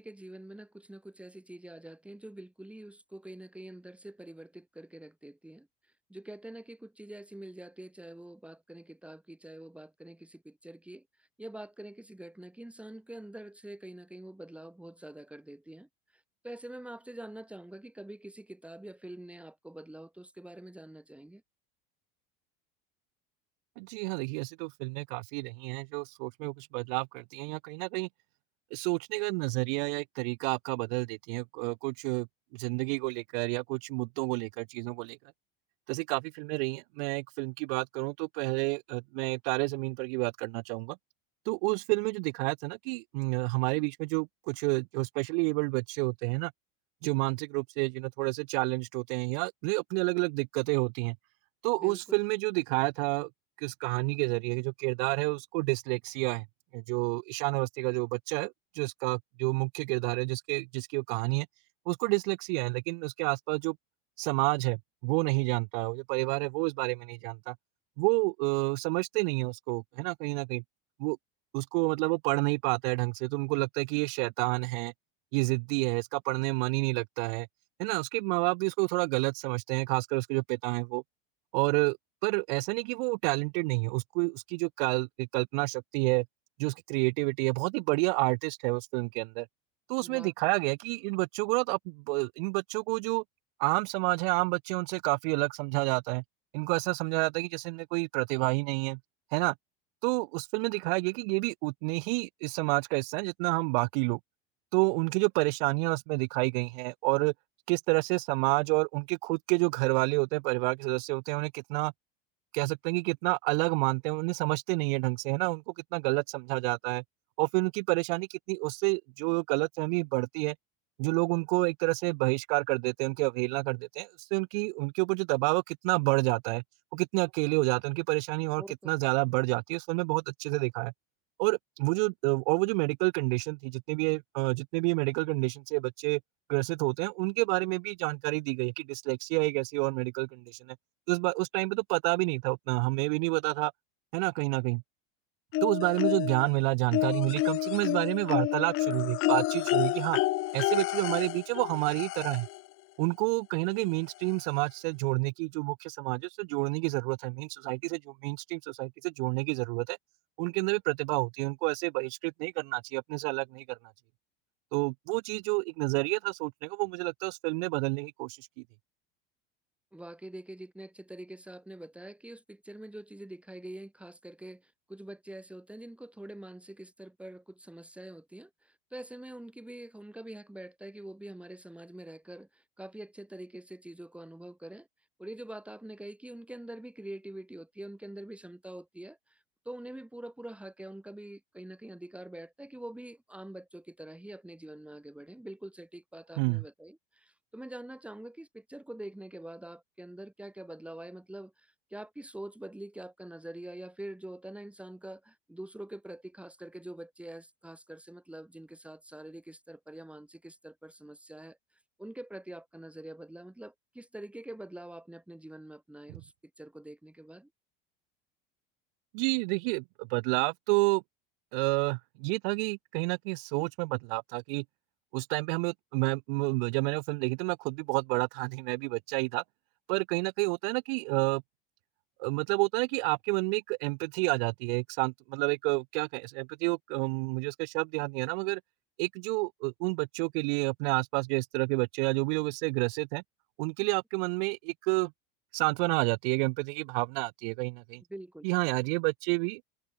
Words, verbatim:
के जीवन में ना कुछ न कुछ ऐसी चीज़ें आ जाती हैं जो बिल्कुल ही उसको कहीं न कहीं अंदर से परिवर्तित करके रख देती हैं। जो कहते हैं ना कि कुछ चीज़ें ऐसी मिल जाती है, चाहे वो बात करें किताब की, चाहे वो बात करें किसी पिक्चर की या बात करें किसी घटना की, इंसान के अंदर से कहीं न कहीं वो बदलाव बहुत ज़्यादा कर देती हैं। तो ऐसे में मैं आपसे जानना चाहूँगा कि कभी किसी किताब या फ़िल्म ने आपको बदला हो, तो उसके बारे में जानना चाहेंगे? जी हाँ, देखिए ऐसी तो फ़िल्में काफ़ी रही हैं जो सोच में कुछ बदलाव करती हैं या कहीं न कहीं सोचने का नज़रिया या एक तरीका आपका बदल देती हैं। क कुछ ज़िंदगी को लेकर या कुछ मुद्दों को लेकर, चीज़ों को लेकर। तो ऐसी काफ़ी फ़िल्में रही हैं। मैं एक फ़िल्म की बात करूँ तो पहले अ, मैं तारे ज़मीन पर की बात करना चाहूँगा। तो उस फ़िल्म में जो दिखाया था ना कि उम, हमारे बीच में जो कुछ जो स्पेशली एबल्ड बच्चे होते हैं ना, जो मानसिक रूप से जिन्हें थोड़े-से चैलेंज्ड होते हैं या उन्हें अपनी अलग-अलग दिक्कतें होती हैं। तो उस बिल्कुल, फ़िल्म में जो दिखाया था कि उस कहानी के ज़रिए जो किरदार है उसको डिस्लेक्सिया है। जो ईशान अवस्थी का जो बच्चा है, जिसका जो मुख्य किरदार है, जिसके जिसकी वो कहानी है, उसको डिस्लेक्सिया है, लेकिन उसके आस-पास जो समाज है, वो नहीं जानता, वो जो परिवार है, वो इस बारे में नहीं जानता। वो अ, समझते नहीं है उसको, है ना? कहीं न कहीं। वो उसको मतलब वो पढ़ नहीं पाता है ढंग से, तो उनको लगता है कि ये शैतान है, ये ज़िद्दी है, इसका पढ़ने में मन ही नहीं लगता है, है ना? उसके माँ-बाप भी उसको थोड़ा गलत समझते हैं, खासकर उसके जो पिता हैं वो। और पर ऐसा नहीं कि वो टैलेंटेड नहीं है, उसको उसकी जो कल कल्पना शक्ति है, जो उसकी क्रिएटिविटी है, बहुत ही बढ़िया आर्टिस्ट है उस फ़िल्म के अंदर। तो उसमें दिखाया वाक़ई, गया है कि इन बच्चों को ना तो अब ब इन बच्चों को जो आम समाज है, आम बच्चे हैं, उनसे काफ़ी अलग समझा जाता है। इनको ऐसा समझा जाता है कि जैसे इनमें कोई प्रतिभा ही नहीं है, है ना? तो उस फ़िल्म में दिखाया गया कि ये भी उतने ही इस समाज का हिस्सा हैं जितना हम बाकी लोग। तो उनकी जो परेशानियाँ उसमें दिखाई गई हैं और किस तरह से समाज और उनके खुद के जो घरवाले होते हैं, परिवार के सदस्य होते हैं, उन्हें कितना कह सकते हैं कि कितना अलग मानते हैं, उन्हें समझते नहीं है ढंग से, है ना? उनको कितना गलत समझा जाता है और फिर उनकी परेशानी कितनी उससे जो गलतफ़हमी बढ़ती है, जो लोग उनको एक तरह से बहिष्कार कर देते हैं, उनकी अवहेलना कर देते हैं, उससे उनकी उनके ऊपर जो दबाव है वो कितना बढ़ जाता है, वो कितने अकेले हो जाते हैं, उनकी परेशानी और वो तो कितना ज़्यादा बढ़ जाती है, उस फ़िल्म में बहुत अच्छे से दिखाया है। और वो जो अ, और वो जो मेडिकल कंडीशन थी, जितने भी ये अ, जितने भी ये मेडिकल कंडीशन से बच्चे ग्रसित होते हैं, उनके बारे में भी जानकारी दी गई है कि डिस्लेक्सिया एक ऐसी और मेडिकल कंडीशन है। उस बा उस टाइम पे तो पता भी नहीं था उतना, हमें भी नहीं पता था, है ना? कहीं न कहीं। तो उस बारे में जो ज्ञान मिला, जानकारी मिली, कम से कम इस बारे में वार्तालाप शुरू हुई, बातचीत शुरू हुई कि हाँ, ऐसे बच्चे जो हमारे बीच हैं, वो हमारी ही तरह हैं। उनको कहीं न कहीं मेनस्ट्रीम समाज से जोड़ने की जो मुख्य समाज है, उससे जोड़ने की ज़रूरत है। मेन सोसाइटी से जो मेनस्ट्रीम सोसाइटी से जोड़ने की ज़रूरत है। उनके अंदर भी प्रतिभा होती है, उनको ऐसे बहिष्कृत नहीं करना चाहिए, अपने से अलग नहीं करना चाहिए। तो वो चीज़ जो एक नज़रिया था सोचने का, वो मुझे लगता है उस फ़िल्म ने बदलने की कोशिश की थी। वाक़ई देखिए, जितने अच्छे तरीके से आपने बताया कि उस पिक्चर में जो चीज़ें दिखाई गई हैं, ख़ास करके कुछ बच्चे ऐसे होते हैं जिनको थोड़े मानसिक स्तर पर कुछ समस्याएँ होती हैं। तो ऐसे में उनकी भी उनका भी हक बैठता है कि वो भी हमारे समाज में रहकर काफ़ी अच्छे तरीके से चीज़ों को अनुभव करें। और ये जो बात आपने कही कि उनके अंदर भी क्रिएटिविटी होती है, उनके अंदर भी क्षमता होती है, तो उन्हें भी पूरा-पूरा हक है, उनका भी कहीं न कहीं अधिकार बैठता है कि वो भी आम बच्चों की तरह ही अपने जीवन में आगे बढ़ें। बिल्कुल सटीक बात हुँ। आपने बताई। तो मैं जानना चाहूँगा कि इस पिक्चर को देखने के बाद आपके अंदर क्या-क्या बदलाव आए? मतलब क्या आपकी सोच बदली? क्या आपका नज़रिया या फिर जो होता है ना इंसान का दूसरों के प्रति ख़ास करके जो बच्चे हैं ख़ासकर से मतलब जिनके साथ शारीरिक स्तर पर या मानसिक स्तर पर समस्या है, उनके प्रति आपका नज़रिया बदला? मतलब किस तरीके के बदलाव आपने अपने जीवन में अपनाए उस पिक्चर को देखने के बाद? जी, देखिए बदलाव तो अ, ये था कि कहीं न कहीं सोच में बदलाव था कि उस टाइम पे हमें मैं म जब मैंने वो फ़िल्म देखी तो मैं खुद भी बहुत बड़ा था नहीं, मैं भी बच्चा ही था। पर कहीं न कहीं होता है ना कि अ अ, मतलब होता है ना कि आपके मन में एक एम्पैथी आ जाती है, एक शांत मतलब एक अ, क्या कहें एम्पैथी वो क मुझे उसका शब्द याद नहीं आ रहा मगर एक जो अ, उन बच्चों के लिए अपने आस-पास जो इस तरह के बच्चे या जो भी लोग इससे ग्रसित हैं, उनके लिए आपके मन में एक सांत्वना आ जाती है, एक एम्पैथी की भावना आती है कहीं न कहीं, बिल्कुल, कि हाँ यार, ये बच्चे भी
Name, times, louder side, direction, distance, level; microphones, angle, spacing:
voice 1, 0.0-5.7 6.1-11.1 11.4-15.9 16.4-21.4 51.8-52.2 90.0-90.3 128.6-129.0 169.9-184.9 185.2-189.4 189.6-211.6 212.0-217.5 248.1-248.6, right 1 dB, 5° right, 4.6 m, -45 dB
voice 2, 23.8-28.1 28.7-32.3 32.5-35.2 35.9-41.0 41.5-46.5 47.0-51.1 51.6-53.3 53.6-56.4 56.7-61.5 61.9-63.8 64.2-64.8 65.0-67.5 68.0-70.6 71.0-71.2 71.5-74.9 75.3-77.5 77.8-81.0 81.5-82.0 82.2-86.2 86.6-89.5 89.9-93.2 93.6-96.2 96.5-99.0 99.3-99.5 100.0-104.2 104.7-107.3 107.7-111.9 112.5-115.6 115.9-117.0 117.4-120.5 121.0-126.6 126.9-130.9 131.4-136.2 136.5-140.7 141.1-143.7 144.1-144.8 145.6-150.2 150.5-152.5 153.0-160.0 160.4-163.8 164.7-168.5 196.4-196.6 219.1-221.0 221.5-224.6 225.1-229.4 229.9-231.4 232.2-238.6 239.0-243.2 243.6-245.1 245.5-248.0 248.4-249.6, right 32 dB, 70° right, 1.0 m, -29 dB
sound 1, 145.5-146.5 146.9-152.6 153.8-153.9 154.3-154.4, left 17 dB, 45° left, 1.4 m, -29 dB
supercardioid pair, 120°, 29 cm